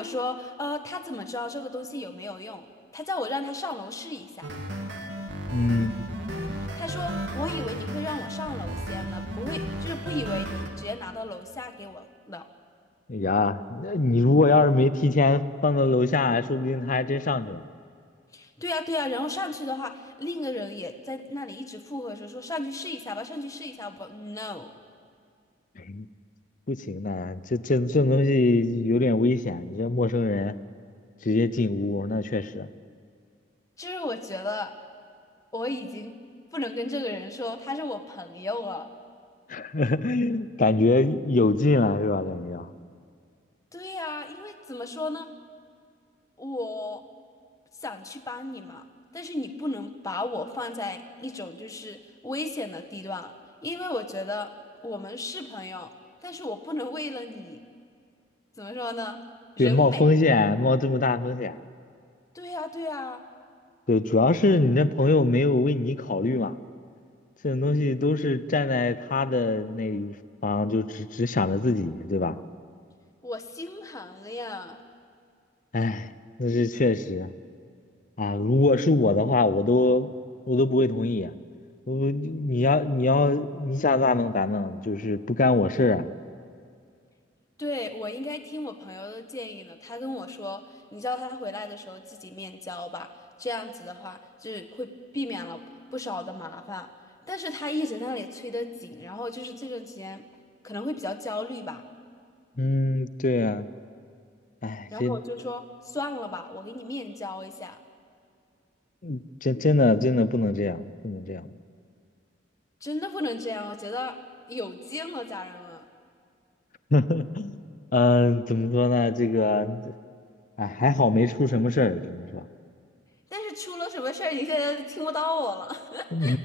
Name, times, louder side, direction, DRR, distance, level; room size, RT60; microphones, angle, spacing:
voice 1, 0.0-2.7 2.9-4.5 6.6-12.4 18.3-24.7 33.8-34.7 35.5-36.1 36.5-38.9 43.7-45.3 46.4-47.0 47.8-48.8 49.1-53.3 53.6-54.5 54.8-55.9 56.2-57.6 58.6-59.2 59.6-60.0 62.3-63.2 73.2-74.8 87.6-93.1 93.4-95.6 95.9-96.9 97.3-100.2 100.6-101.8 104.9-107.8 112.8-114.2 114.5-115.8 123.3-126.4, left 2 dB, 20° left, 5 dB, 1.3 m, -34 dB
sound 1, 4.4-10.7, equal, 75° right, 2.7 m, -33 dB
voice 2, 5.5-5.9 13.1-17.6 25.8-26.1 26.7-30.6 31.2-32.7 39.5-42.7 59.6-61.6 63.9-66.6 67.4-70.1 70.4-72.4 75.7-76.1 76.4-77.3 78.2-80.1 80.5-81.3 81.9-86.1 102.6-103.7 104.6-105.2 109.0-111.5 116.9-117.6 117.9-119.8 120.6-122.5 126.1-126.4, left 2 dB, 45° left, 14 dB, 0.7 m, -23 dB
28.5 x 16.5 x 8.9 m, 2.2 s
head